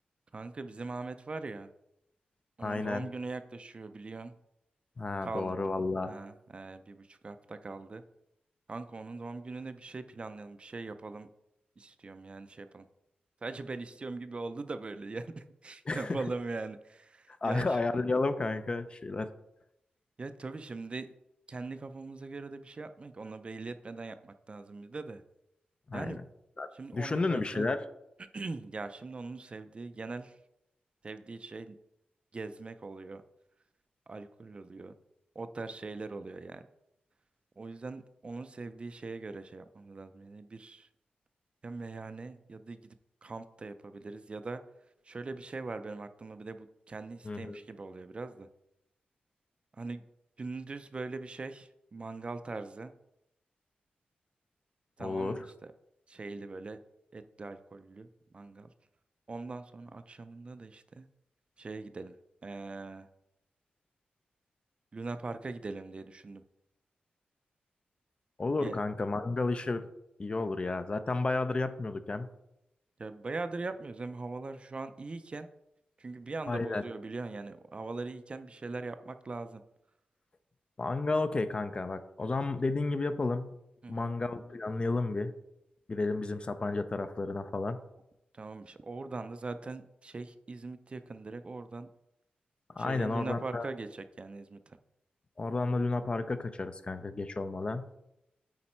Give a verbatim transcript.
Kanka bizim Ahmet var ya. Onun doğum Aynen. günü yaklaşıyor biliyorsun. Ha doğru Kaldı. valla. Ha, e, bir buçuk hafta kaldı. Kanka onun doğum gününe bir şey planlayalım. Bir şey yapalım istiyorum yani şey yapalım. Sadece ben istiyorum gibi oldu da böyle yani. Yapalım yani. Ya, Ay ş- ayarlayalım kanka şeyler. ya tabii şimdi kendi kafamıza göre de bir şey yapmak. Onu belli etmeden yapmak lazım bir de de. Yani Aynen. şimdi onun Düşündün mü bir böyle şeyler? ya şimdi onun sevdiği genel sevdiği şey gezmek oluyor. Alkol oluyor. O tarz şeyler oluyor yani. O yüzden onun sevdiği şeye göre şey yapmamız lazım. Yani bir ya meyhane ya da gidip kamp da yapabiliriz. Ya da şöyle bir şey var benim aklımda, bir de bu kendi Hı hı. isteğiymiş gibi oluyor biraz da. Hani gündüz böyle bir şey mangal tarzı, tamam mı, Olur. işte şeyli böyle etli alkollü mangal. Ondan sonra akşamında da işte şeye gidelim. Ee, Luna Park'a gidelim diye düşündüm. Olur E, kanka mangal işi iyi olur ya. Zaten bayağıdır yapmıyorduk hem. Ya bayağıdır yapmıyoruz. Hem havalar şu an iyiyken, çünkü bir anda Aynen. bozuyor biliyorsun yani. Havalar iyiyken bir şeyler yapmak lazım. Mangal okey kanka bak. O zaman dediğin gibi yapalım. Hı hı. Mangal planlayalım bir. Gidelim bizim Sapanca taraflarına falan. Tamam işte. Oradan da zaten şey İzmit yakın, direkt oradan Aynen şeye Luna oradan Park'a da, geçecek yani İzmit'e. oradan da Luna Park'a kaçarız kanka geç olmadan.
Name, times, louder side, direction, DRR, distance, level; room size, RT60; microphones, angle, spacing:
voice 1, 0.3-1.7 2.6-4.4 5.2-5.6 6.1-8.0 8.7-11.3 11.8-12.9 13.4-17.7 20.2-21.1 21.5-25.2 25.9-26.2 26.7-27.7 28.2-30.4 31.0-31.8 32.3-33.2 34.1-34.9 35.4-36.6 37.6-40.9 41.6-42.9 43.2-44.6 45.1-48.5 49.8-50.0 50.4-52.9 55.0-55.4 56.1-56.8 57.1-58.1 58.3-58.7 59.3-61.1 61.6-62.1 62.4-63.1 64.9-66.4 68.6-68.8 73.0-75.5 76.0-79.6 83.8-84.1 88.3-91.9 92.8-94.8, right 3 dB, 35° right, 10 dB, 0.4 m, -41 dB
voice 2, 2.6-3.1 5.0-6.2 15.9-16.2 17.3-19.3 25.9-26.2 26.6-27.8 47.2-47.6 55.0-55.5 68.4-69.9 70.2-72.3 76.5-76.8 80.8-83.5 83.9-85.3 85.9-87.8 92.7-93.7 95.4-97.9, left 3 dB, 35° left, 11 dB, 0.4 m, -32 dB
8.6 x 4.0 x 4.3 m, 0.86 s
wide cardioid pair, 100°, 3 cm